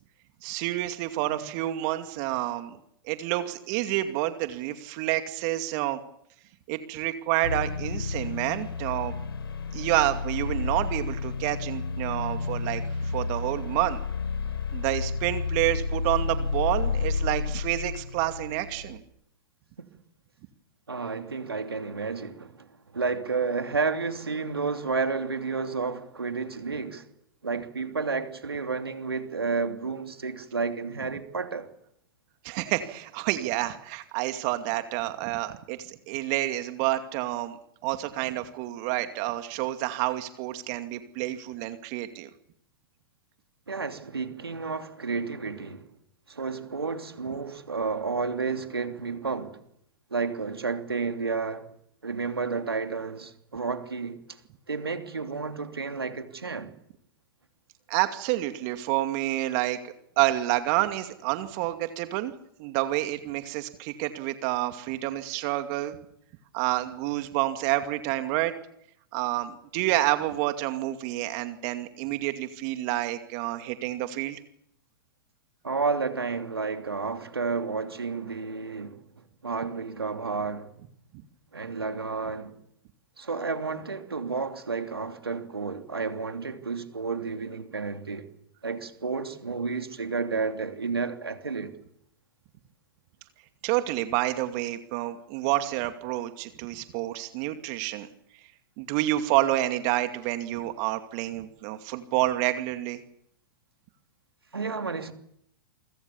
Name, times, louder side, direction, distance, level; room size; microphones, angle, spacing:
voice 1, 0.4-2.8 3.0-6.0 6.7-9.1 9.7-14.0 14.7-19.0 32.4-42.3 57.9-62.3 62.6-66.0 66.5-68.5 69.1-74.4 93.6-98.1 98.8-103.0, right 16 dB, 45° right, 2.4 m, -29 dB
sound 1, 7.4-19.0, left 4 dB, 80° left, 4.8 m, -31 dB
voice 2, 20.9-27.0 27.4-31.7 43.7-45.9 46.3-49.6 50.1-51.7 52.0-54.4 54.7-56.7 75.6-79.0 79.4-80.7 81.5-82.5 83.2-88.3 88.6-91.7 104.5-105.1, right 4 dB, 90° right, 3.0 m, -31 dB
29.0 x 24.5 x 7.2 m
hypercardioid pair, 105°, 12 cm